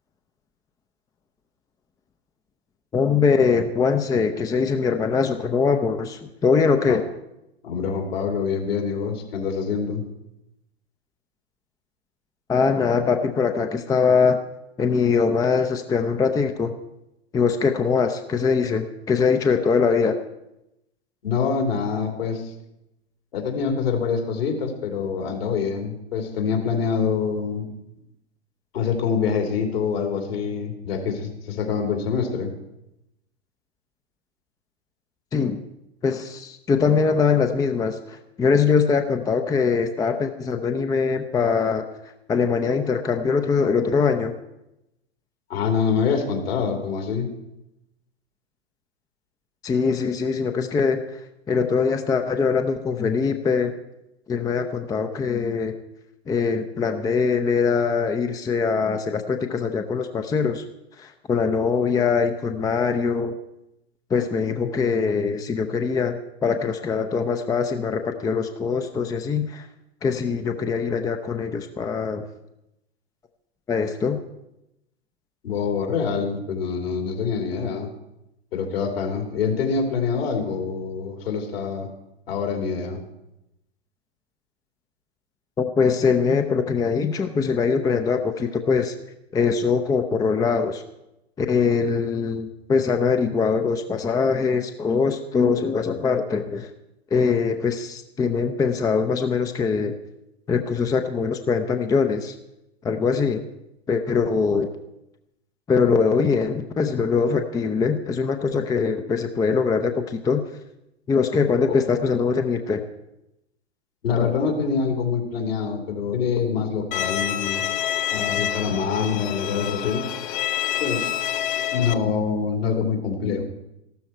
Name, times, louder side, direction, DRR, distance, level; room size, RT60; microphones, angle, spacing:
voice 1, 2.9-7.0 12.5-14.4 14.8-16.7 17.3-20.2 35.3-35.6 36.0-41.9 42.3-44.3 49.6-51.2 51.5-53.7 54.3-55.8 56.3-60.6 61.0-63.3 64.1-69.7 70.0-72.2 73.7-74.2 85.6-88.9 89.3-90.8 91.4-96.7 97.1-99.9 100.5-102.4 102.8-103.4 103.9-104.7 105.7-110.4 111.1-112.8, left 5 dB, 10° left, 7 dB, 0.6 m, -22 dB
voice 2, 7.6-10.0 21.2-22.5 23.3-27.7 28.7-32.5 45.5-47.3 75.4-77.9 78.5-81.9 82.3-83.0 111.7-111.8 114.0-117.7 118.1-120.1 120.8-121.1 121.7-123.4, left 6 dB, 65° left, 3 dB, 3.0 m, -25 dB
Bowed string instrument, 116.9-121.9, left 11 dB, 50° left, 0.9 m, -27 dB
14.0 x 12.5 x 4.4 m, 0.89 s
figure-of-eight pair, 100°, 33 cm